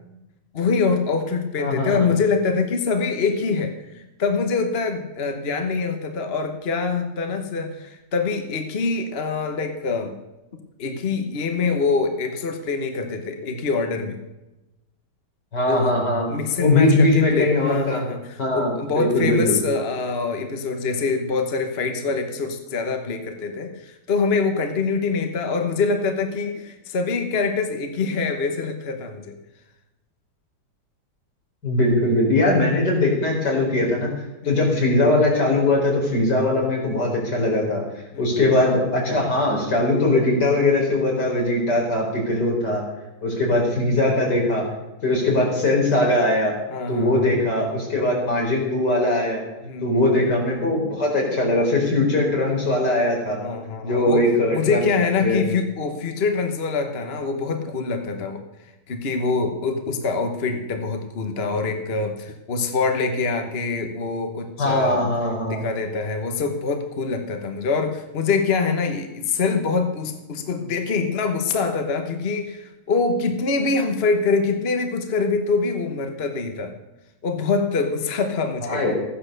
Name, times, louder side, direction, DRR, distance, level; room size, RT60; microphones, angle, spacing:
voice 1, 0.5-10.1 10.8-14.2 15.7-16.0 16.3-29.3 34.4-34.5 38.1-38.3 45.0-45.2 46.7-47.4 49.6-50.0 53.4-54.2 54.5-58.4 58.9-65.0 65.4-76.7 77.2-78.8, left 4 dB, 40° left, 5 dB, 1.3 m, -24 dB
voice 2, 1.6-2.1 15.5-16.3 16.6-18.0 18.4-19.4 31.6-34.1 34.4-37.8 38.2-42.8 43.2-44.6 45.0-46.5 46.9-49.4 49.8-53.4 53.8-54.8 55.2-55.4 64.6-65.6 78.6-79.0, left 2 dB, 75° left, -1 dB, 4.8 m, -20 dB
14.5 x 10.0 x 6.7 m, 0.98 s
omnidirectional pair, 1.8 m